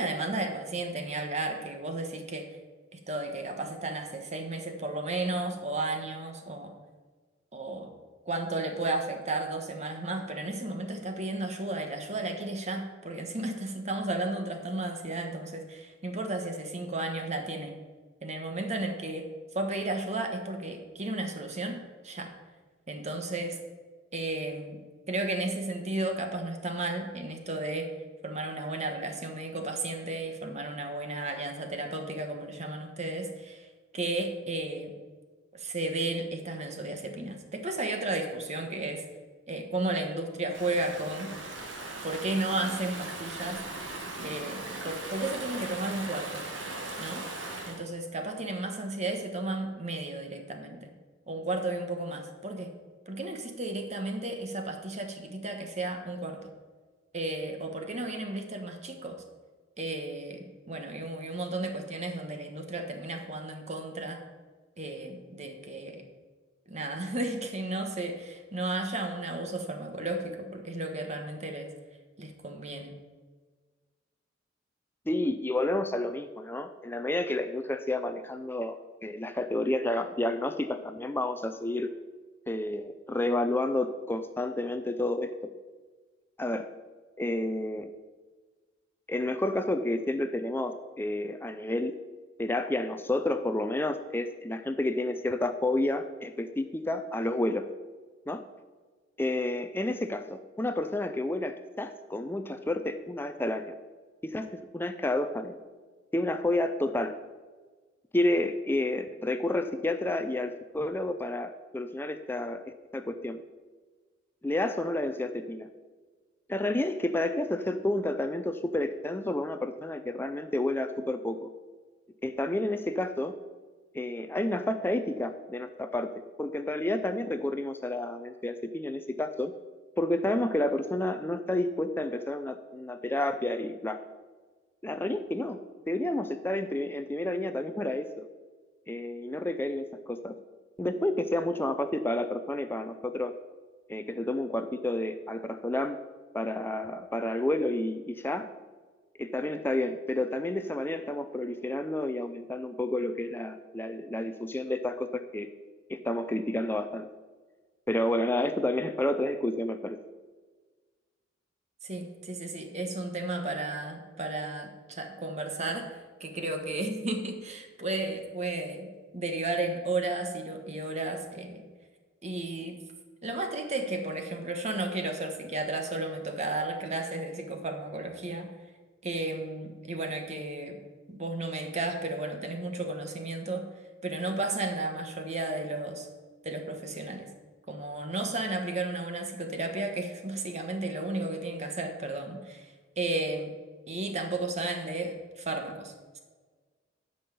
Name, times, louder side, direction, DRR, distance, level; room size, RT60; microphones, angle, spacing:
voice 1, 0.0-2.5 2.9-6.7 7.5-7.9 8.2-17.7 18.2-19.3 19.5-22.3 22.9-23.6 24.1-24.8 25.1-27.9 28.2-33.7 33.9-34.9 35.5-39.0 39.5-41.3 42.0-43.6 44.2-46.5 47.0-47.3 47.7-50.9 51.3-52.7 53.1-56.4 57.1-59.2 59.8-64.2 64.8-66.0 66.7-71.7 72.2-72.9 161.8-171.6 172.2-172.8 173.2-178.5 179.0-180.8 181.1-183.7 184.0-186.1 186.4-187.3 187.7-193.5 193.9-195.9, right 2 dB, 35° right, 4 dB, 1.2 m, -33 dB
Stream / Ocean, 40.5-47.8, right 2 dB, 85° right, 2.0 m, -38 dB
voice 2, 75.1-81.9 82.5-85.5 86.4-86.7 87.2-87.9 89.1-92.0 92.4-97.7 98.3-98.4 99.2-103.8 104.2-105.6 106.1-107.2 108.1-113.4 114.4-115.7 116.5-121.5 122.2-123.4 123.9-126.1 126.4-129.5 130.0-134.0 134.8-138.3 138.9-140.4 140.8-143.3 143.9-146.0 146.3-148.5 149.2-155.5 155.9-157.1 157.9-160.0, left 1 dB, 10° left, 9 dB, 0.4 m, -30 dB
11.0 x 5.5 x 7.0 m, 1.4 s
head